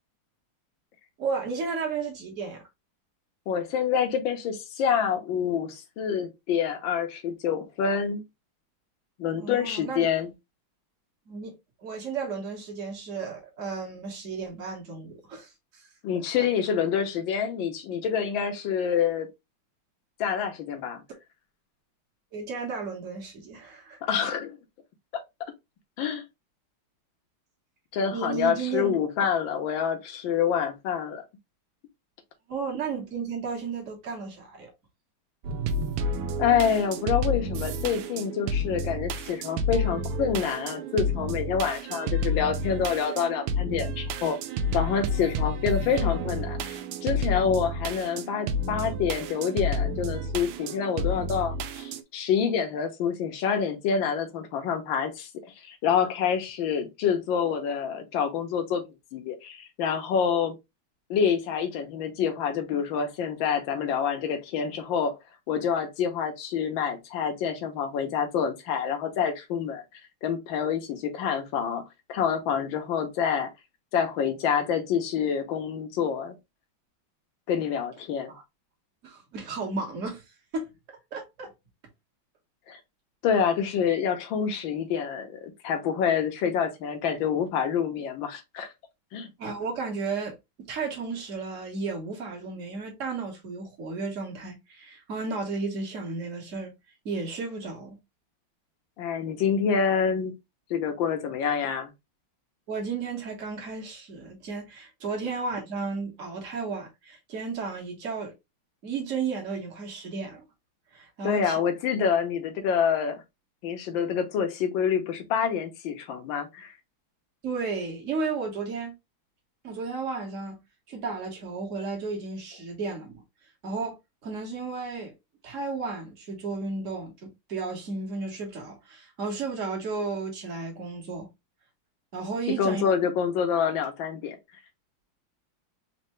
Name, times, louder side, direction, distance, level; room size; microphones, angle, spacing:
voice 1, 1.2-2.6 9.4-10.1 11.3-11.5 11.8-15.9 22.3-24.0 28.1-29.0 32.5-34.7 78.3-78.4 79.0-80.2 80.5-81.5 89.4-90.4 90.7-96.7 97.0-98.0 102.7-108.3 108.8-110.4 110.9-111.6 117.4-118.9 119.6-120.6 120.9-123.2 123.6-123.9 124.2-125.1 125.4-131.3 132.1-132.9, right 4 dB, 40° right, 1.5 m, -33 dB
voice 2, 3.5-8.2 9.2-10.3 16.0-19.3 20.2-21.0 24.0-24.6 26.0-26.2 27.9-31.2 36.4-44.4 44.7-55.3 55.6-58.8 59.1-60.6 61.1-65.2 65.5-69.8 70.2-73.5 73.9-76.3 77.5-78.3 82.7-82.8 83.2-88.7 89.1-89.3 99.0-100.4 100.7-101.9 111.2-113.2 113.6-116.7 132.5-134.4, left 7 dB, 70° left, 1.5 m, -27 dB
sound 1, 35.4-52.0, left 1 dB, 75° right, 1.4 m, -30 dB
4.3 x 2.9 x 3.0 m
omnidirectional pair, 2.3 m